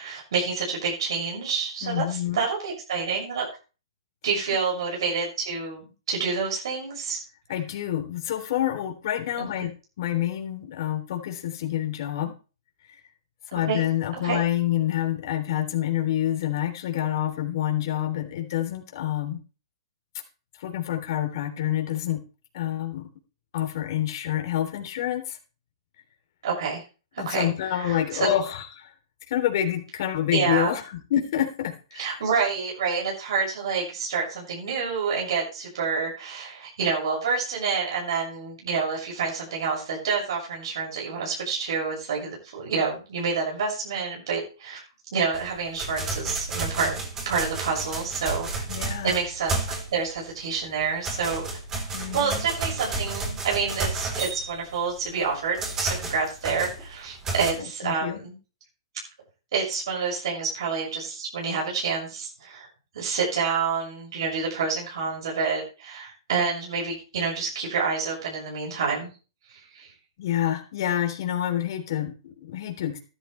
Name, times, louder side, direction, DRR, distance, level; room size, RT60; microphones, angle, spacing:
voice 1, 0.0-3.5 4.2-7.2 9.4-9.5 13.7-13.8 14.2-14.4 26.4-26.8 27.1-28.3 30.3-30.7 31.9-44.8 45.1-48.5 49.0-49.6 49.9-51.4 52.1-58.4 59.5-62.7 62.9-69.1 69.5-69.9, right 5 dB, 65° right, -2 dB, 6.7 m, -28 dB
voice 2, 1.8-2.4 4.3-4.6 7.5-12.3 12.9-13.0 13.5-19.4 20.6-22.2 22.5-23.1 23.5-25.4 27.2-28.9 29.3-32.2 48.7-49.1 51.9-52.5 57.6-58.2 70.2-73.0, left 12 dB, 50° left, 4 dB, 3.3 m, -28 dB
sound 1, 45.3-50.2 50.6-57.5, right 3 dB, 15° right, 3.9 m, -32 dB
13.0 x 12.5 x 3.3 m, 0.34 s
hypercardioid pair, 150°, 3 cm